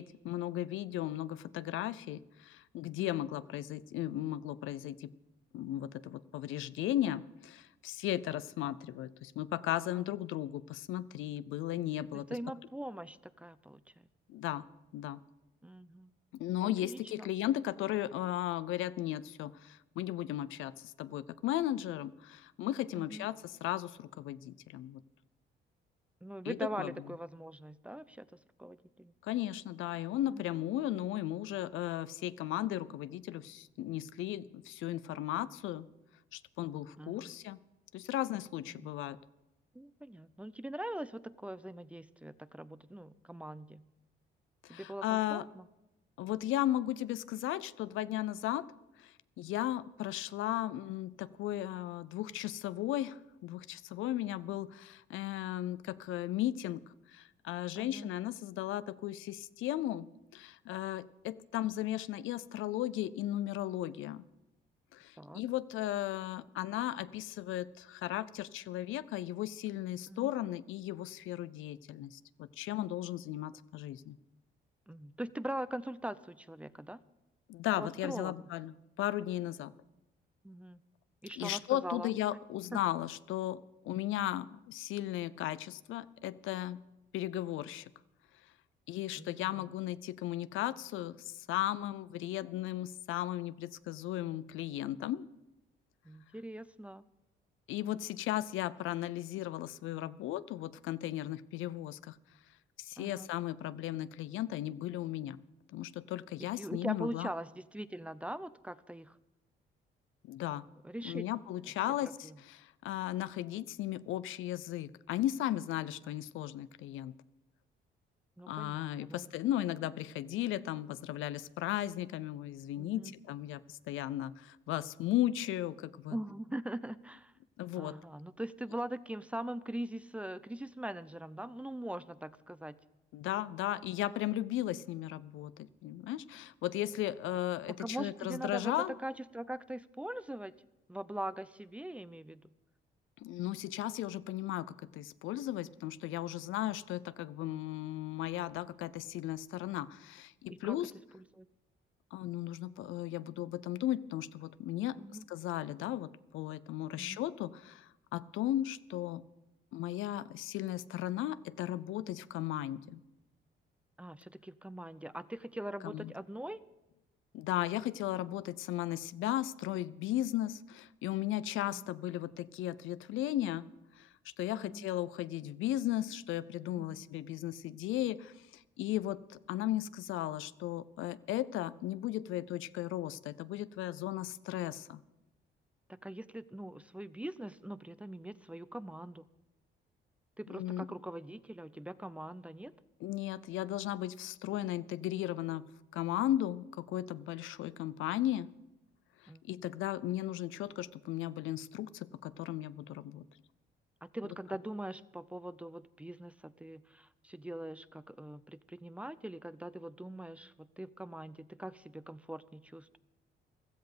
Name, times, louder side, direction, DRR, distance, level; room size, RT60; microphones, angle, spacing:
voice 1, 0.0-5.1 5.5-12.3 14.3-14.6 14.9-15.2 16.4-25.0 26.4-26.9 29.2-35.9 36.3-37.6 37.9-39.2 44.6-45.4 46.2-48.7 49.0-56.8 57.1-64.2 64.9-74.2 77.5-79.7 81.4-86.8 87.1-87.9 88.9-95.2 97.7-102.2 102.8-105.4 105.7-107.3 110.2-110.7 111.0-117.1 118.5-126.2 127.6-128.0 133.1-138.9 143.2-150.9 152.1-159.2 159.7-163.0 165.8-166.1 167.3-173.7 174.0-174.1 174.4-185.0 190.5-190.9 193.0-198.5 199.2-203.3, left 13 dB, 85° left, 16 dB, 0.5 m, -36 dB
voice 2, 12.1-14.1 15.6-16.1 16.5-17.3 23.0-23.3 26.2-28.3 28.6-29.1 30.3-30.4 37.0-37.3 38.7-38.9 39.7-43.8 44.7-45.7 57.7-58.1 65.2-65.4 70.1-70.3 74.9-77.0 77.8-78.5 79.4-79.5 80.4-80.8 81.2-82.1 82.7-82.8 89.2-89.7 96.0-97.0 103.0-103.3 106.4-109.2 110.8-111.3 112.2-112.4 116.0-116.1 118.4-119.3 122.8-123.1 126.1-127.3 127.8-132.8 137.8-140.5 140.9-142.5 150.5-150.8 151.1-151.5 155.0-155.3 156.9-157.2 164.0-166.6 171.7-171.9 174.6-174.9 176.8-177.0 185.9-189.3 190.4-192.7 199.3-199.4 204.0-213.0, right 1 dB, 5° right, 15 dB, 0.6 m, -42 dB
16.0 x 13.5 x 5.2 m, 0.94 s
cardioid pair, 90°, 20 cm